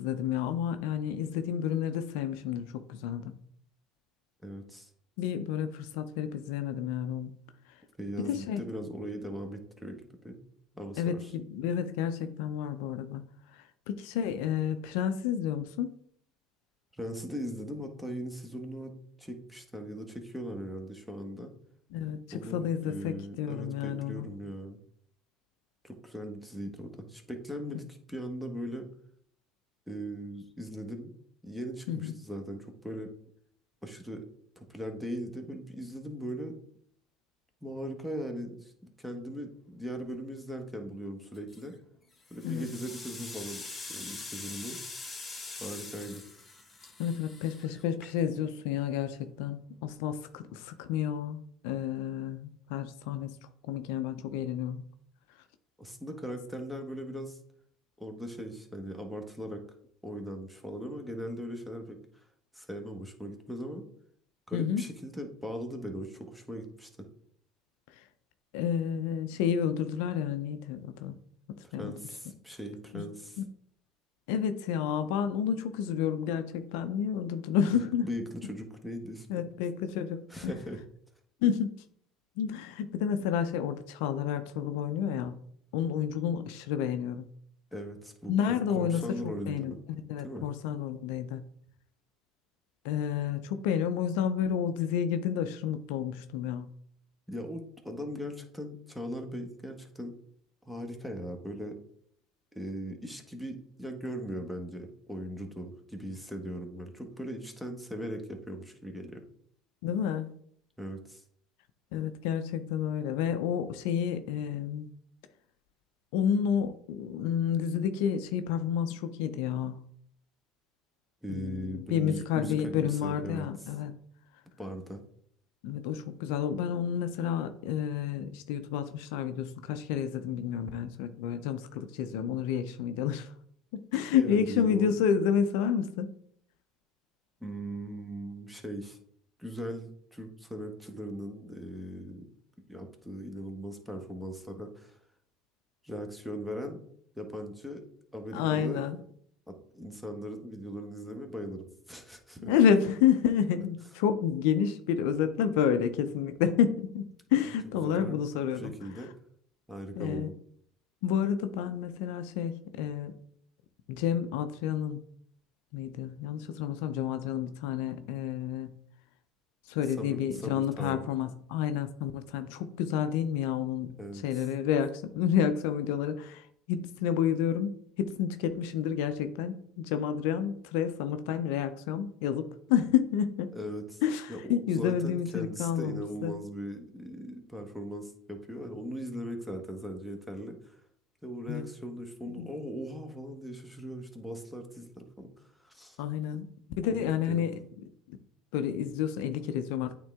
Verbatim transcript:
izledim ya ama yani izlediğim bölümleri de sevmişimdir. Çok güzeldi. Evet. Bir böyle fırsat verip izleyemedim yani onu. Bir de Feyyazlık da şey biraz orayı devam ettiriyor gibi bir havası evet var. ki- evet gerçekten var bu arada. Peki şey e, Prens'i izliyor musun? Prens'i de izledim. Hatta yeni sezonunu çekmişler ya da çekiyorlar herhalde şu anda. Evet çıksa da Onu izlesek e, diyorum evet yani onu. bekliyorum ya. Çok güzel bir diziydi o da. Hiç beklenmedik bir anda böyle e, izledim. Yeni Hı hı. çıkmıştı zaten. Çok böyle aşırı popüler değildi. Böyle bir izledim böyle. Harika yani. Kendimi diğer bölümü izlerken buluyorum sürekli. Böyle bir gecede Evet. bitirdim falan yani ilk sezonunu. Harikaydı. Evet evet peş peşe peş peşe izliyorsun ya gerçekten. Asla sık, sıkmıyor. Ee, her sahnesi çok komik yani ben çok eğleniyorum. Aslında karakterler böyle biraz orada şey hani abartılarak oynanmış falan ama genelde öyle şeyler pek sevmem, hoşuma gitmez ama Hı garip bir hı. şekilde bağladı beni. O çok hoşuma gitmişti. Ee, şeyi öldürdüler ya neydi adı? Hatırlayamadım Prens ismini. bir şey prens Evet ya ben ona çok üzülüyorum gerçekten. Niye öldürdüler? bıyık, bıyıklı çocuk neydi ismi? Evet bekle çocuk. Bir de mesela şey orada Çağlar Ertuğrul oynuyor ya. Onun oyunculuğunu aşırı beğeniyorum. Evet bu kor- Nerede oynasa korsan çok rolünde mi? beğeniyorum. Evet Değil evet mi? korsan rolündeydi. Ee, çok beğeniyorum. O yüzden böyle o diziye girdiğinde aşırı mutlu olmuştum ya. Ya o adam gerçekten Çağlar Bey gerçekten harika ya. Böyle e, iş gibi ya görmüyor bence oyunculuğu gibi hissediyorum ben. Çok böyle içten severek yapıyormuş gibi geliyor. Değil mi? Evet. Evet gerçekten öyle. Ve o şeyi e, onun o mm, dizideki şeyi performans çok iyiydi ya. E, Hmm, böyle Bir müzik, müzikal bir bölüm müzikalimsi vardı ya. evet. Evet. Barda. Evet o çok güzel. O- Ben onun mesela e, işte YouTube'a atmışlar videosunu kaç kere izledim bilmiyorum yani sürekli böyle canım sıkıldıkça izliyorum. Onun reaction videoları. Şey herhalde Reaction değil mi videosu o? izlemeyi sever misin? Hmm, şey güzel Türk sanatçılarının e, yaptığı inanılmaz performanslara reaksiyon veren yabancı Amerikalı Aynen. insanların videolarını izlemeye bayılırım. Evet. Çok geniş bir özetle böyle kesinlikle. Evet, Tam olarak bunu özetler bu soruyordum. şekilde harika E, oldu. Bu arada ben mesela şey e, Cem Adrian'ın neydi? Yanlış hatırlamıyorsam Cem Adrian'ın bir tane söylediği Summer, bir canlı Summertime. performans. Aynen Summertime. Çok güzel değil mi ya onun Evet. şeyleri, reaksiyon, reaksiyon videoları. Hepsine bayılıyorum. Hepsini tüketmişimdir gerçekten. Cem Adrian, Tre, Summertime reaksiyon yazıp Evet. Ya o zaten izlemediğim içerik kendisi de kalmamıştı. inanılmaz bir e, performans yapıyor. Yani onu izlemek zaten sadece yeterli. Ve o Evet. reaksiyonda işte onu "Aa, oha falan diye şaşırıyor işte baslar tizler falan. Aynen. Bir de yani Harika ya. hani böyle izliyorsun elli kere izliyorum artık.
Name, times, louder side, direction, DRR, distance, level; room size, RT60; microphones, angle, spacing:
voice 1, 0.0-3.3 5.2-7.3 8.2-8.6 11.0-13.2 13.9-15.9 21.9-24.3 31.9-32.1 42.4-42.6 47.0-51.4 51.6-53.3 53.7-54.8 64.5-64.8 68.5-71.2 71.7-71.9 72.9-73.0 73.4-73.5 74.3-78.0 79.3-80.5 81.4-81.7 82.4-85.3 85.7-87.2 88.3-91.4 92.8-96.7 109.8-110.3 111.9-114.9 116.1-119.8 121.3-123.9 125.6-133.3 133.7-136.1 148.3-149.0 152.4-158.7 160.0-160.3 161.0-163.1 163.9-165.0 165.7-168.7 169.7-173.9 174.2-183.6 184.0-186.3 191.5-191.6 192.3-192.5 196.0-196.5 196.8-197.6 198.1-198.2 198.5-199.9, left 8 dB, 75° left, 10 dB, 0.5 m, -30 dB
voice 2, 4.4-4.9 8.0-10.4 10.7-11.3 16.9-18.9 19.2-21.5 22.3-24.8 25.8-28.9 29.9-31.1 31.4-33.1 33.8-34.2 34.6-36.6 37.6-38.7 39.0-41.8 42.3-43.6 43.9-44.8 45.6-46.2 55.8-57.4 58.0-59.6 60.0-62.2 62.5-63.9 64.5-67.1 71.6-73.4 77.7-79.4 80.3-80.8 87.7-89.8 90.2-90.5 97.3-100.2 100.6-101.8 102.5-109.2 110.8-111.2 121.2-123.5 124.6-125.0 134.1-134.9 137.4-139.0 139.4-142.2 142.7-145.0 145.8-146.8 147.1-147.8 148.1-148.8 149.5-152.5 157.7-158.2 158.5-159.1 159.7-160.3 170.0-171.1 174.0-174.5 183.5-184.0 184.3-190.7 191.2-196.0 196.9-197.6, equal, ahead, 4 dB, 1.3 m, -39 dB
sound 1, 41.3-41.7 42.2-48.5, left 3 dB, 20° left, 2.5 m, -43 dB
8.7 x 3.7 x 3.5 m, 0.64 s
hypercardioid pair, 80°, 0 cm